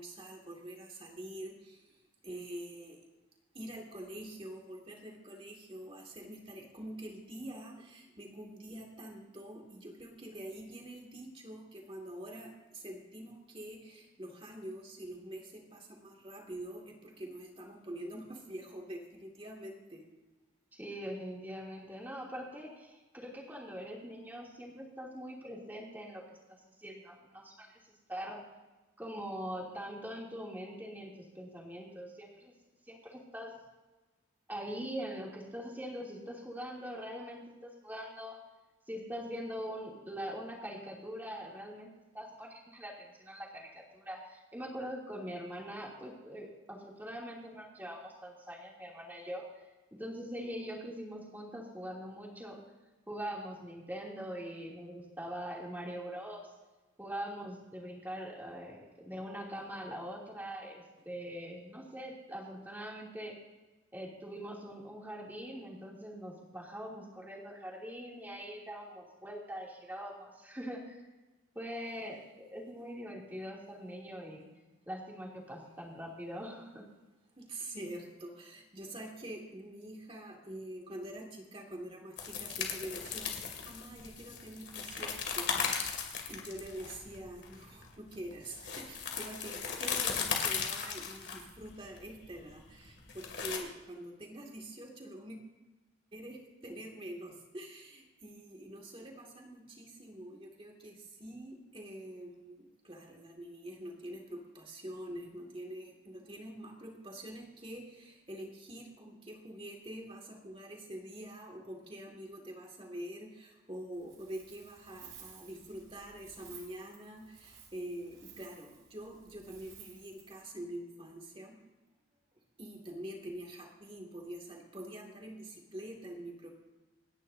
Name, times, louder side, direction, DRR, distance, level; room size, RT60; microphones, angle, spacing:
voice 1, 0.0-3.0 3.5-20.0 77.4-85.9 86.3-95.4 96.1-121.6 122.6-126.5, right 1 dB, 25° right, 1 dB, 2.4 m, -46 dB
voice 2, 20.7-26.2 26.5-28.4 29.0-32.5 32.9-33.5 34.5-38.4 38.9-52.6 53.1-56.5 57.0-63.3 63.9-71.0 71.5-74.4 74.9-76.8, equal, 10° right, -3 dB, 2.9 m, -43 dB
sound 1, 82.2-93.6, left 6 dB, 55° left, 2.4 m, -37 dB
Wind, 113.9-120.4, right 7 dB, 60° right, 3.9 m, -56 dB
28.0 x 11.0 x 2.8 m, 1.2 s
head